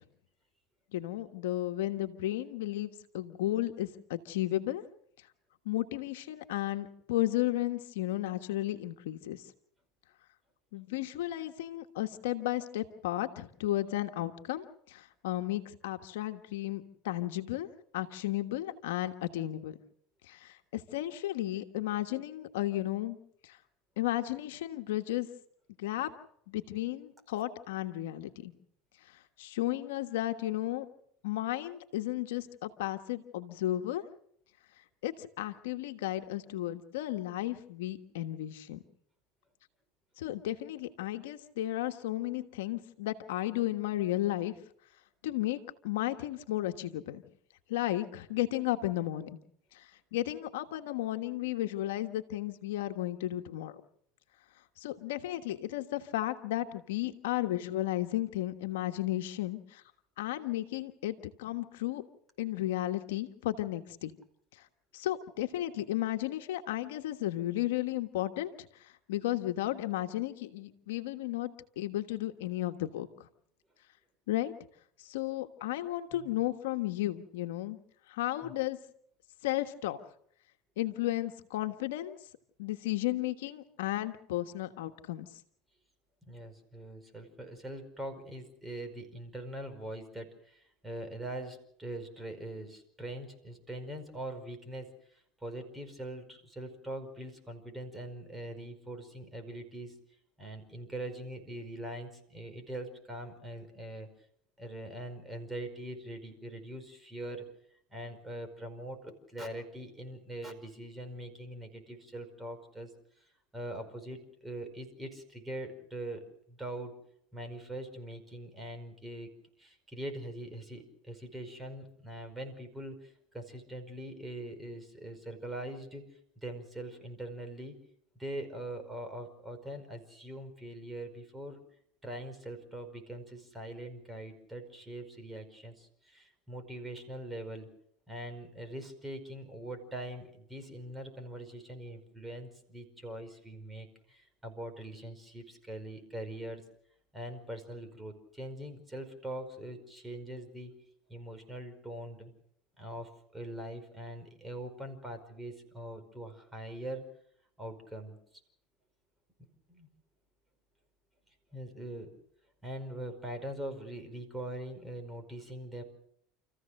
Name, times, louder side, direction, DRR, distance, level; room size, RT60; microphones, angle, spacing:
voice 1, 0.9-4.8 5.6-9.5 10.7-17.7 17.9-19.8 20.2-23.2 23.4-23.6 24.0-25.3 25.8-26.1 26.5-28.5 29.1-30.9 31.2-34.0 35.0-38.8 40.2-44.6 45.2-47.2 47.7-49.4 49.7-53.8 54.8-59.8 60.2-62.0 62.4-64.2 64.5-64.6 64.9-71.5 71.8-73.1 74.3-74.5 75.0-77.8 78.1-78.8 79.4-80.0 80.8-82.2 82.6-85.3, left 15 dB, 85° left, 7 dB, 1.4 m, -34 dB
voice 2, 86.2-100.0 100.4-104.1 104.6-107.4 107.9-112.9 113.2-113.3 113.5-116.9 117.3-119.3 119.6-126.0 126.4-127.8 128.1-131.6 132.0-137.7 138.1-146.6 147.1-150.7 151.1-152.3 152.8-157.1 157.6-158.2 159.7-159.9 161.5-162.1 162.6-165.8, right 1 dB, 10° right, 6 dB, 5.0 m, -42 dB
28.5 x 15.0 x 6.6 m, 0.69 s
supercardioid pair, 115°, 0 cm